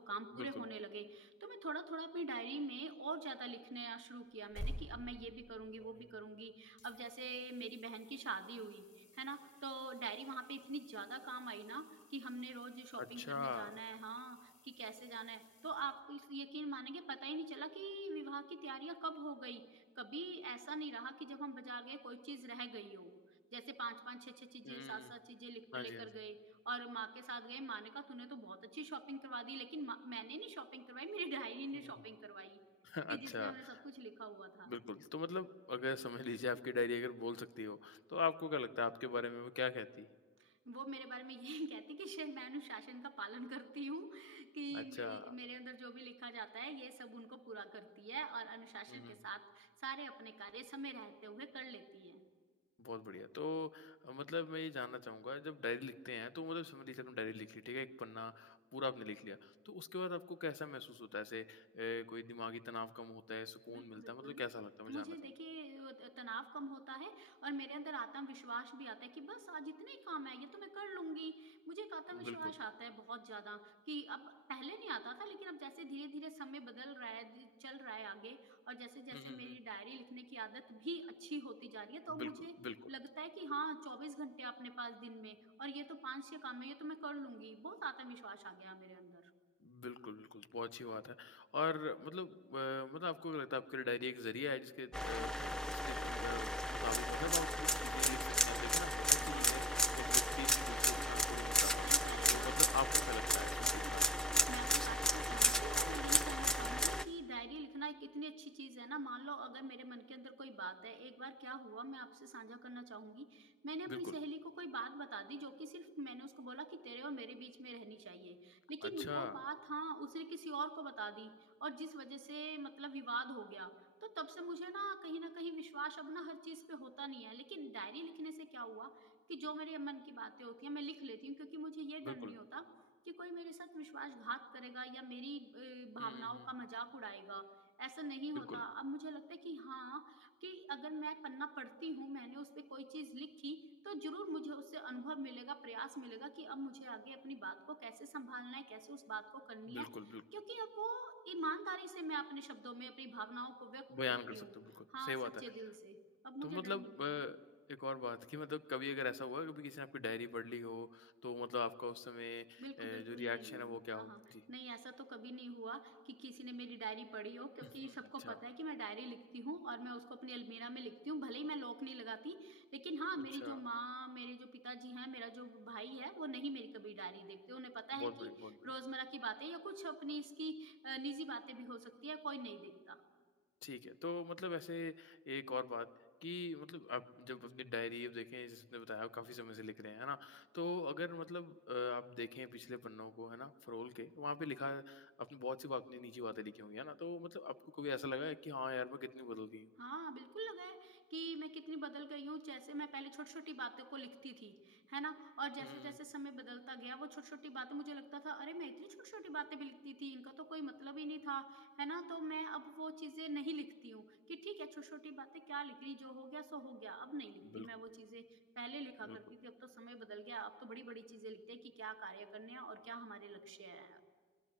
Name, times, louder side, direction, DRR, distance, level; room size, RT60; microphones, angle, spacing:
voice 1, 0.0-23.1 23.5-26.4 26.6-32.6 33.1-34.7 40.4-52.2 63.7-64.4 64.9-82.5 82.9-89.2 95.2-95.6 99.2-99.6 101.8-102.5 103.6-103.9 104.5-121.3 121.6-123.7 124.0-132.7 133.0-137.5 137.8-149.9 150.3-154.5 154.9-156.0 156.2-156.9 162.6-164.2 164.5-178.3 178.6-183.0 199.8-218.3 218.6-224.0, right 3 dB, 90° right, 5 dB, 1.7 m, -45 dB
sound 1, 4.2-6.4 6.8-16.4 19.1-19.2, equal, 45° left, 3.4 m, -53 dB
voice 2, 13.0-13.8 24.6-25.1 25.7-26.1 32.9-33.8 34.7-40.1 44.7-45.3 48.9-49.2 52.8-65.2 72.1-72.5 79.1-79.5 82.1-82.3 82.6-82.8 89.6-95.4 95.7-104.0 113.9-114.1 118.8-119.3 132.0-132.3 136.0-136.3 138.3-138.6 149.7-150.2 153.9-155.3 156.4-157.4 157.7-164.4 167.8-167.9 168.2-168.4 173.4-173.6 178.0-178.6 183.6-185.9 186.2-199.7 205.6-205.9 217.4-217.7 219.0-219.2, left 4 dB, 80° left, 14 dB, 0.8 m, -42 dB
sound 2, 94.9-107.0, left 1 dB, 5° left, 0.7 m, -34 dB
25.0 x 20.5 x 7.8 m, 1.5 s
head